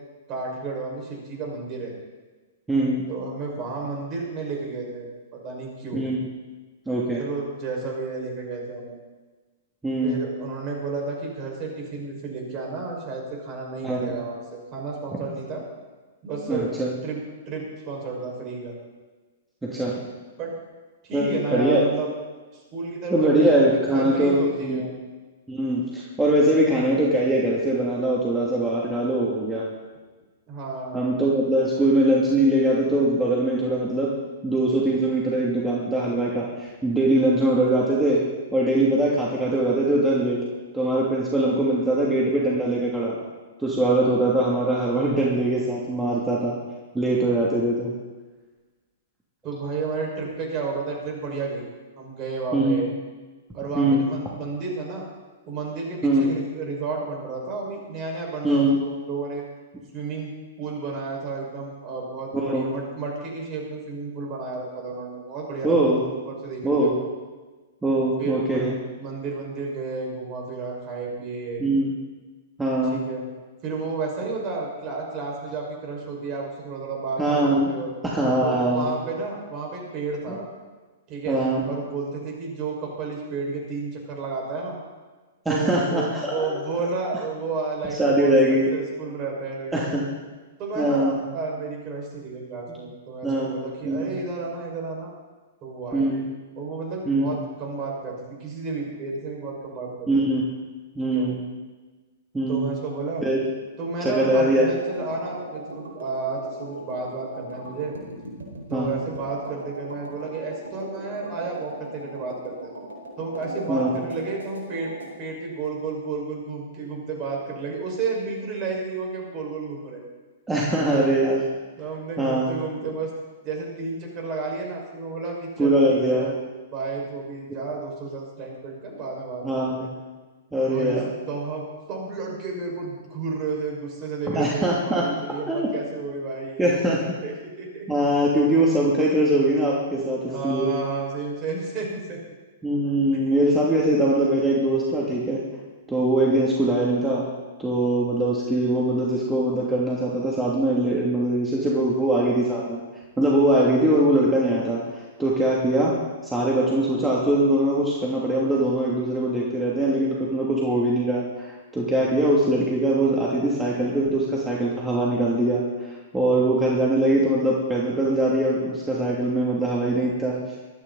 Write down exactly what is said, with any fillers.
काठगढ़, वहाँ पे शिव जी का मंदिर है। हम्म। तो हमें वहां मंदिर में लेके गए थे, पता नहीं क्यों। हम्म। ओके। चलो जैसा भी है, लेके गए थे हमें। फिर हम्म। उन्होंने बोला था कि घर से टिफिन विफिन लेके आना, शायद से खाना नहीं हाँ। मिलेगा वहां से, खाना स्पॉन्सर्ड नहीं था, बस अच्छा। ट्रिप ट्रिप स्पॉन्सर्ड था फ्री का। अच्छा। बट ठीक है ना बढ़िया यार, है। मतलब स्कूल की तो तरफ तो बढ़िया ठीक है, है लेकिन खाना तो। मेमोरी होती हम्म। है। हम्म। और वैसे भी खाना तो क्या ही है, घर से बना लो, थोड़ा सा बाहर खा लो, हो गया। हम हाँ। तो मतलब स्कूल में लंच नहीं ले जाते, तो बगल में ही थोड़ा मतलब दो सौ तीन सौ मीटर एक दुकान था हलवाई का। डेली लंच में उधर जाते थे। और डेली पता है खाते खाते हो जाते थे उधर लेट। तो हमारा प्रिंसिपल हमको मिलता था गेट पे डंडा लेके खड़ा। तो स्वागत होता था हमारा हर बार डंडे के साथ मारता था। लेट हो जाते थे तो। तो भाई हमारे ट्रिप पे क्या हुआ पता है, ट्रिप बढ़िया गई। हम गए वहां पे, हम्म। और वहां पे जो हम्म। मन, मंदिर था ना, वो मंदिर के पीछे एक हम्म। रिस, रिजॉर्ट बन रहा था, अभी नया नया बन रहा था, हम्म। तो लोगों ने स्विमिंग पूल बनाया था एकदम, अ, बहुत ओ। बढ़िया मट, मटके की शेप में स्विमिंग पूल बनाया रखा था उन्होंने, बहुत बढ़िया ओ। लग रहा था ऊपर से देखने ओ। पे वो। ओ। फिर ओके। मन, मंदिर मंदिर गए, घूमा फिरा, खाए पिए। हम्म। हाँ। ठीक है। फिर वो वैसा नहीं होता, क्ला, क्लास में जो आपकी क्रश होती है, आप उससे थोड़ा थोड़ा बात करने हाँ। लगते हो। तो हाँ। वहां पे ना, वहां पे एक पेड़ था। ठीक है। हाँ। और बोलते थे कि जो कपल इस पेड़ के तीन चक्कर लगाता है ना, तो वो वो वो ना, वो लाइफ में शादी हो बहुत जाएगी। सक्सेसफुल रहता है करके। तो मैं ना, हाँ। अ, मेरी क्रश थी ठीक है क्लास में, तो मैं उसको हाँ। बोला कि हम्म। अरे इधर आना इधर आना। तो वो आया। हम्म। और वो मतलब हम्म। बहुत कम बात करती थी किसी से भी, मेरे से भी बहुत कम बात करती थी। हम्म। ठीक है। हम्म। तो हम्म। मैं उसको बोला, फिर तो मैं ना, चक्कर लगा हम दिया। मैं चल आना, मैं तो आ तुझसे कुछ बात बात करना है मुझे। तो हाँ। ऐसे बात करते कर मैं बोला कि ऐसे तो मैं आया, वॉक करते करते बात करते हैं। तो हम ऐसे बात हाँ। करने लगे, तो हम पेड़ पेड़ के गोल गोल गोल गोल घूम के घूमते बात करने लगे, उसे बिल्कुल रियलाइज नहीं हुआ कि हम गोल गोल घूम रहे हैं। ठीक है। अरे यार। तो हमने हाँ। घूमते घूमते मस्त, जैसे तीन चक्कर लगा लिए ना, फिर मैं बोला कि चल पूरा कर ठीक दिया। है, बाय, तू अभी जा दोस्तों के साथ टाइम स्पेंड कर, बाद में बात हाँ। करते हैं। अरे भाई यार। साहब सब लड़के मेरे को घूर रहे थे, गुस्से से देख रहे थे कि भाई तेरी हिम्मत कैसे हो गई भाई ये वो करने की। हाँ, क्योंकि वो सबका ही क्रश होगी ना आपके साथ, इसलिए। हाँ सेम सेम सेम सेम। हम्म, मेरे साथ भी ऐसे ही था, मतलब मेरा एक दोस्त था, ठीक है। तो वो एक दिन स्कूल आया नहीं था। तो मतलब उसकी वो मतलब जिसको मतलब करना चाहता था साथ में ले- मतलब रिलेशनशिप, वो आ गई थी साथ में। मतलब वो आ गई थी और वो लड़का नहीं आया था। तो क्या किया, सारे बच्चों ने सोचा आज तो इन दोनों का कुछ करना पड़ेगा, मतलब दोनों एक दूसरे को देखते रहते हैं लेकिन कुछ ना कुछ हो भी नहीं रहा है। तो क्या किया, उस लड़के का वो आती थी साइकिल पे, तो उसका साइकिल का हवा निकाल दिया। और वो घर जाने लगी तो मतलब पैदल पैदल जा रही है, उसका साइकिल में मतलब हवा ही नहीं था।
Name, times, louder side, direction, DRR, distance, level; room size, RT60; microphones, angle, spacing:
voice 1, 0.3-1.9 3.1-6.1 7.2-9.0 10.0-15.6 16.2-17.2 17.5-18.8 20.4-20.5 21.0-22.1 22.5-25.0 30.5-31.0 37.1-37.3 47.2-47.6 49.4-51.7 52.0-52.9 53.5-55.1 55.5-59.4 59.9-60.3 60.6-66.9 68.2-71.7 72.9-73.3 73.6-77.9 78.4-80.5 81.1-81.4 81.6-84.8 85.5-88.4 88.7-90.0 90.6-95.1 95.6-96.1 96.6-100.2 101.0-101.3 102.5-103.2 103.8-107.9 108.7-112.7 113.2-120.0 120.8-121.1 121.8-123.1 123.4-126.4 126.7-129.9 130.7-131.0 131.3-137.8 140.3-142.3 143.1-143.2 161.7-162.1 166.2-166.4, right 4 dB, 35° right, -1 dB, 5.7 m, -32 dB
voice 2, 2.7-3.0 5.9-6.2 6.9-7.2 9.8-10.2 13.8-14.1 16.5-16.9 19.6-19.9 21.1-21.8 23.1-24.8 25.5-29.6 30.9-34.1 34.4-38.3 38.5-40.4 40.7-43.2 43.6-46.6 46.9-47.9 52.5-52.8 53.7-54.1 56.0-56.3 58.4-58.8 62.3-62.6 65.6-66.0 66.6-66.9 67.8-68.7 71.6-71.9 72.6-73.0 77.2-77.7 78.1-78.9 80.3-80.4 81.3-81.6 85.4-86.5 88.0-88.7 89.7-90.0 90.8-91.2 93.2-93.5 93.8-94.1 95.9-96.2 97.1-97.4 100.1-100.4 101.0-101.4 102.3-102.7 103.2-103.5 104.0-104.7 108.7-108.9 113.7-113.9 120.5-121.4 122.2-122.5 125.6-126.3 129.4-129.8 130.5-131.1 134.3-135.0 135.5-135.7 136.6-137.0 137.9-140.8 142.6-145.4 145.9-147.2 147.6-152.8 153.2-155.9 156.3-170.4, right 1 dB, 10° right, -5 dB, 2.8 m, -22 dB
sound 1, 104.3-115.1, right 1 dB, 70° right, 4.9 m, -39 dB
20.5 x 13.5 x 4.2 m, 1.3 s
figure-of-eight pair, 110°, 0 cm